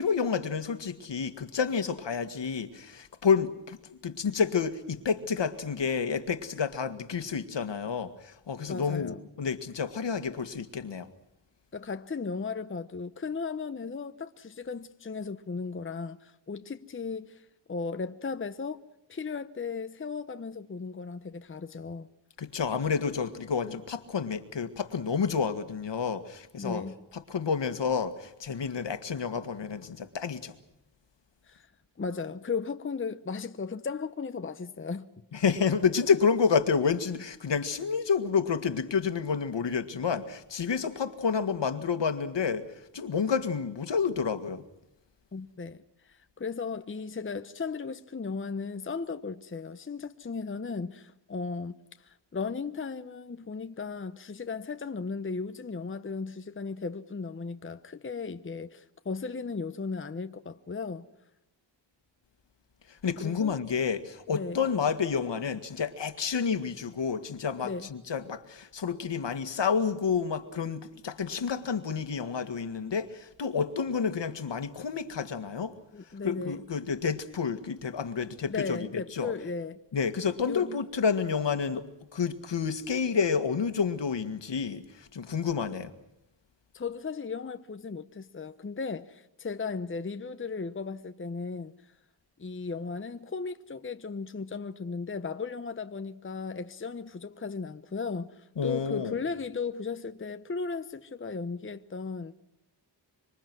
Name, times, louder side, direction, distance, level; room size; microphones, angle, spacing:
voice 1, 0.0-11.1 22.4-26.8 27.3-30.5 35.3-42.7 42.9-44.6 63.0-75.7 76.2-79.3 79.9-81.8 82.1-85.9 98.6-99.2, left 6 dB, 70° left, 2.0 m, -29 dB
voice 2, 8.7-9.2 11.7-17.4 17.7-18.8 19.1-22.1 26.6-26.9 31.5-31.7 32.0-35.1 45.3-61.1 63.2-63.6 64.3-64.6 67.6-67.9 75.9-76.7 78.5-79.8 80.4-80.8 86.7-91.7 92.4-102.3, left 4 dB, 30° left, 0.9 m, -36 dB
26.0 x 25.5 x 6.2 m
wide cardioid pair, 135°, 44 cm